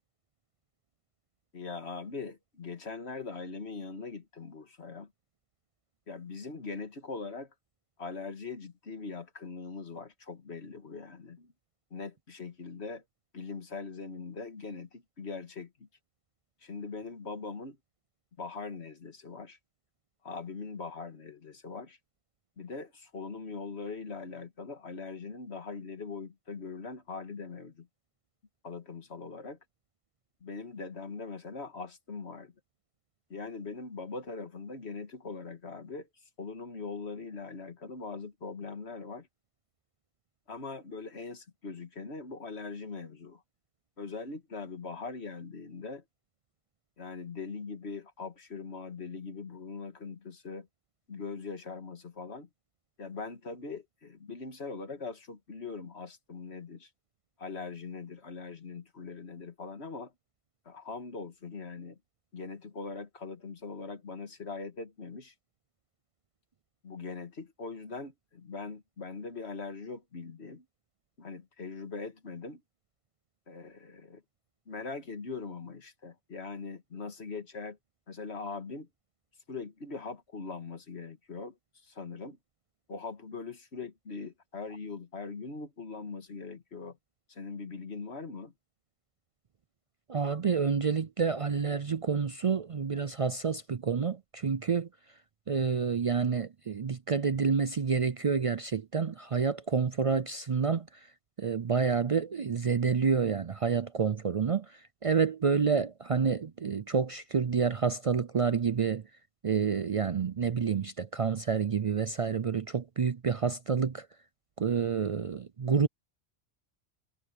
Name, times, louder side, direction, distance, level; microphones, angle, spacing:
voice 1, 1.5-5.1 6.1-7.5 8.0-11.5 11.9-13.0 13.3-15.9 16.6-17.8 18.4-19.6 20.2-22.0 22.6-27.9 28.6-29.6 30.4-32.5 33.3-36.1 36.4-39.3 40.5-43.4 44.0-46.0 47.0-50.7 51.1-52.5 53.0-56.9 57.4-60.1 60.7-62.0 62.3-65.3 66.8-70.7 71.2-72.6 73.5-74.2 74.7-77.8 78.1-78.9 79.5-81.6 81.8-82.4 82.9-87.0 87.3-88.5, left 4 dB, 85° left, 2.1 m, -41 dB
voice 2, 90.1-94.9 95.5-100.9 101.4-104.7 105.0-109.0 109.4-114.1 114.6-115.9, right 6 dB, 45° right, 0.4 m, -28 dB
omnidirectional pair, 1.1 m